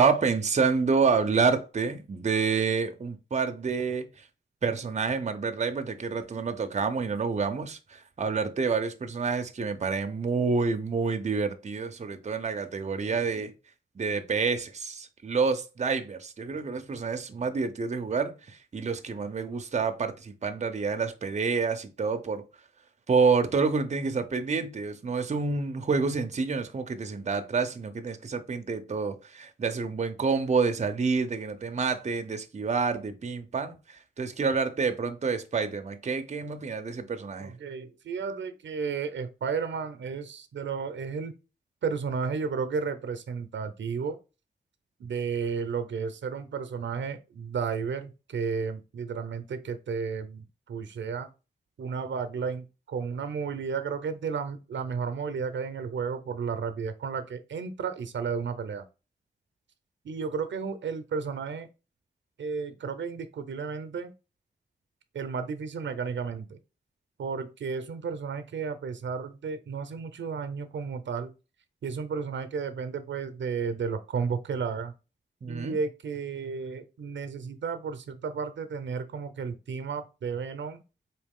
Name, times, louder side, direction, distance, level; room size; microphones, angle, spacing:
voice 1, 0.0-4.3 4.6-13.5 14.0-22.4 23.1-37.5 75.4-75.8, right 5 dB, 40° right, 0.6 m, -28 dB
voice 2, 37.4-41.3 41.8-44.2 45.0-51.3 51.8-58.8 60.0-61.7 62.4-64.1 65.1-66.6 67.2-71.3 71.8-74.9 75.5-80.8, right 5 dB, 90° right, 0.6 m, -33 dB
4.4 x 3.1 x 3.5 m
wide cardioid pair, 145°, 18 cm